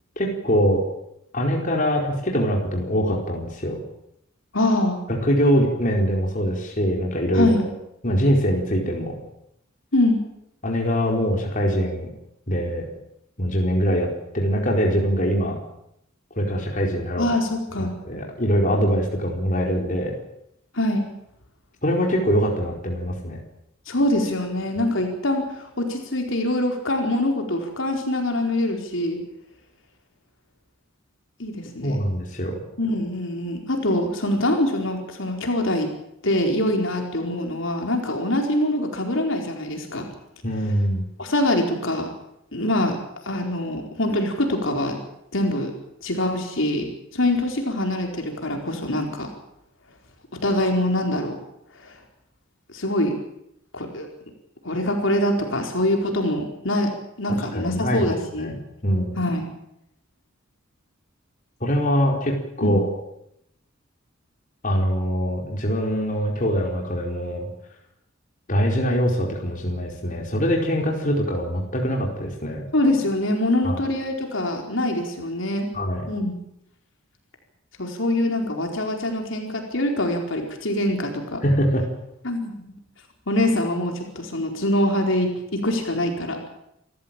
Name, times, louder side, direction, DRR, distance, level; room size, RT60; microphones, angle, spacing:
voice 1, 0.2-0.8 1.3-3.8 5.1-7.6 8.0-9.2 10.6-12.1 12.5-12.8 13.4-15.6 16.4-17.3 17.8-20.1 21.8-23.4 31.8-32.6 40.4-41.1 57.3-58.6 58.8-59.2 61.6-62.8 64.6-67.5 68.5-72.7 73.6-73.8 75.7-76.0 81.4-81.8, equal, 40° left, 0 dB, 4.6 m, -23 dB
voice 2, 4.5-5.0 7.3-7.6 9.9-10.2 17.2-17.9 20.7-21.0 23.9-29.2 31.4-32.0 32.8-35.9 36.2-40.1 41.2-42.1 42.5-43.0 43.3-45.0 45.3-45.7 46.0-46.9 47.1-49.3 50.4-51.4 51.8-52.0 52.7-53.2 53.7-54.1 54.6-56.9 57.2-58.5 59.2-59.5 62.6-62.8 72.7-75.7 76.1-76.3 77.8-81.4 82.2-82.5 83.3-86.5, left 1 dB, 65° left, 2 dB, 4.6 m, -24 dB
28.0 x 15.0 x 9.1 m, 0.80 s
head